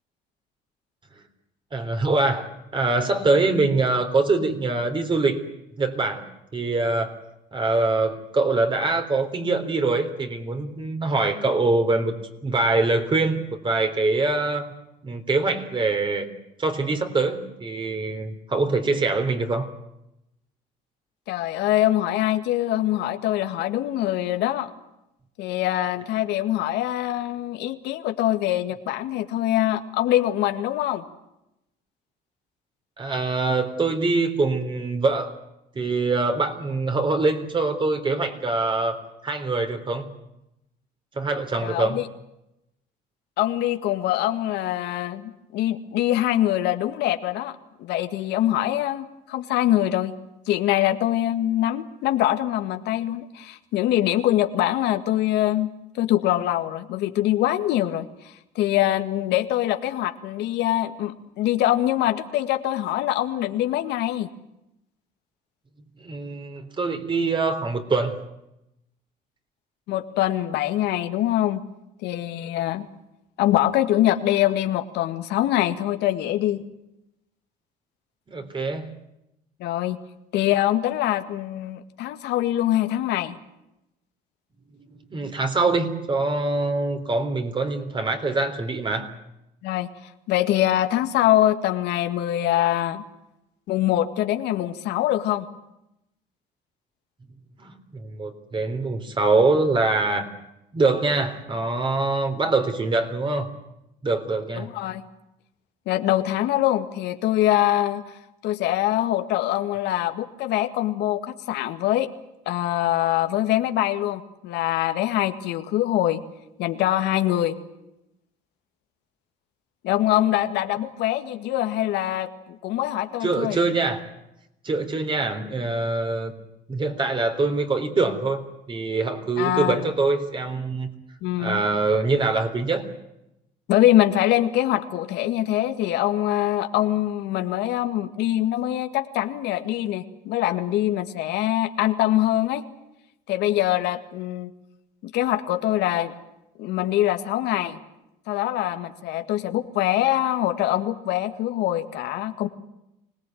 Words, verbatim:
À, Hậu à, à, sắp tới mình à, có dự định à, đi du lịch Nhật Bản thì à, à, cậu là đã có kinh nghiệm đi rồi ấy, thì mình muốn hỏi cậu về một vài lời khuyên, một vài cái à, ừ, kế hoạch để cho chuyến đi sắp tới thì Hậu có thể chia sẻ với mình được không? Trời ơi, ông hỏi ai chứ ông hỏi tôi là hỏi đúng người rồi đó. Thì à, thay vì ông hỏi à, ý kiến của tôi về Nhật Bản thì thôi, à, ông đi một mình đúng không? À, tôi đi cùng vợ thì à, bạn Hậu Hậu lên cho tôi kế hoạch à, hai người được không? Cho hai vợ chồng được Rồi ông không? đi ông đi cùng vợ ông là đi đi hai người là đúng đẹp rồi đó. Vậy thì ông hỏi à, không sai người rồi. Chuyện này là tôi à, nắm nắm rõ trong lòng bàn tay luôn. Những địa điểm của Nhật Bản là tôi à, tôi thuộc lầu lầu rồi, bởi vì tôi đi quá nhiều rồi. Thì à, để tôi lập kế hoạch đi à, đi cho ông, nhưng mà trước tiên cho tôi hỏi là ông định đi mấy ngày? Ừm, tôi định đi à, khoảng một tuần. Một tuần bảy ngày đúng không? Thì à, ông bỏ cái chủ nhật đi, ông đi một tuần sáu ngày thôi cho dễ đi. Ok. Rồi, thì à, ông tính là ừm, tháng sau đi luôn hay tháng này? Ừ, tháng sau đi cho có mình có nhìn thoải mái thời gian chuẩn bị mà. Rồi, vậy thì à, tháng sau tầm ngày mười à, mùng một cho đến ngày mùng sáu được không? Mùng một đến mùng sáu là được nha, nó bắt đầu từ chủ nhật đúng không? Được được nha. Đúng rồi. Là đầu tháng đó luôn thì tôi à, tôi sẽ hỗ trợ ông là book cái vé combo khách sạn với à, với vé máy bay luôn, là vé hai chiều khứ hồi dành cho hai người. Thì ông ông đã đã đã book vé gì chưa, hay là cũng mới hỏi tôi chưa chưa thôi? nha, chưa chưa nha. Ờ, hiện tại là tôi mới có ý tưởng thôi, thì Hậu cứ tư vấn cho À, tôi xem ừm. ờ, như nào là hợp lý nhất. Bởi vì mình phải lên kế hoạch cụ thể như thế thì ông à, ông mình mới à, đi nó mới chắc chắn để đi này, với lại mình đi mình sẽ an tâm hơn ấy. Thì bây giờ là ừm, kế hoạch của tôi là mình đi là sáu ngày, sau đó là mình sẽ tôi sẽ book vé, hỗ trợ ông book vé khứ hồi cả công.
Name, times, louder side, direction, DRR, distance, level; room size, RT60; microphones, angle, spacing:
voice 1, 1.7-5.4 5.8-6.3 6.5-7.1 7.5-12.2 12.4-14.7 15.0-16.3 16.6-19.7 33.0-35.3 35.8-39.0 39.2-40.2 41.1-42.0 66.0-68.2 78.3-78.9 84.9-89.1 97.6-100.3 100.7-103.5 104.0-104.7 123.2-124.0 124.6-126.3 126.7-130.9 131.4-132.8, right 3 dB, 30° right, 8 dB, 3.7 m, -24 dB
voice 2, 21.3-24.7 25.4-31.0 41.6-42.1 43.4-50.1 50.5-64.3 69.9-71.6 72.0-72.9 73.4-76.6 79.6-80.0 80.3-83.3 89.6-89.9 90.3-93.0 93.7-95.5 104.5-105.1 105.9-108.0 108.4-112.1 112.5-116.2 116.6-117.6 119.8-123.6 129.4-129.8 131.2-131.6 133.7-142.6 143.3-144.5 145.0-146.1 146.6-147.8 148.3-152.5, left 13 dB, 85° left, 8 dB, 2.0 m, -23 dB
25.5 x 18.5 x 9.4 m, 0.87 s
cardioid pair, 110°, 17 cm